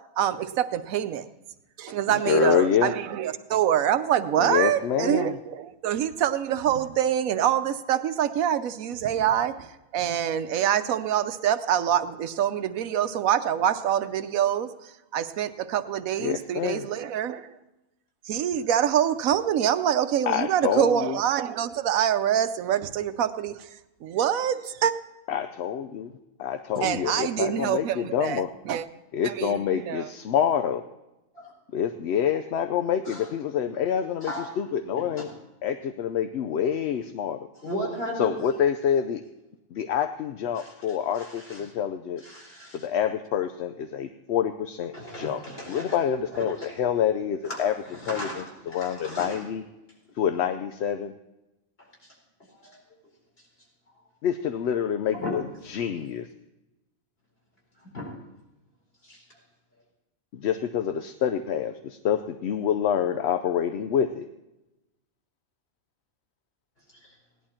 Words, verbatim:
um, accepting payments because I made Girl, a yeah. I made me a store. I was like, what? Yes, man. So he's telling me the whole thing and all this stuff. He's like, yeah, I just use A I, and A I told me all the steps. I logged, it showed me the videos to watch. I watched all the videos. I spent a couple of days. Yes, three man. days later, he got a whole company. I'm like, okay, well, you got to go online and go to the I R S and register your company. What? I told you. I told and you. And I didn't help him with that. Yeah. It's I mean, gonna make you, know. you smarter. It's, yeah, it's not gonna make it. The people say A I's gonna make you stupid. No, it ain't. Actually, gonna make you way smarter. What kind so of what they say the the I Q jump for artificial intelligence for the average person is a forty percent jump. Do anybody understand what the hell that is? The average intelligence is around a ninety to a ninety-seven. This should literally make you a genius. Just because of the study paths, the stuff that you will learn operating with it.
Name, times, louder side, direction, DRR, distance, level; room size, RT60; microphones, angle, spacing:
voice 1, 0.2-1.3 1.8-17.5 18.2-23.8 24.0-24.9 26.8-28.8 29.2-30.1, right 10 dB, 85° right, 11 dB, 1.1 m, -25 dB
voice 2, 2.1-2.9 4.4-5.3 16.2-16.9 20.3-21.2 25.3-26.1 26.4-28.5 29.1-30.8 31.7-35.3 35.6-37.5 38.2-39.2 39.7-42.2 42.7-47.7 48.0-49.6 50.2-51.1 54.2-56.3 60.3-64.3, left 8 dB, 65° left, 9 dB, 0.7 m, -27 dB
voice 3, 34.2-34.5 35.0-35.2 37.6-38.4 40.5-41.6 42.2-42.8 44.9-46.0 46.3-46.8 47.4-47.6 47.9-49.4 51.8-52.1 52.6-52.8 55.1-55.4 57.8-58.1 59.0-59.2 67.0-67.1, equal, 45° left, -3 dB, 4.7 m, -37 dB
17.0 x 11.0 x 4.3 m, 0.97 s
omnidirectional pair, 1.4 m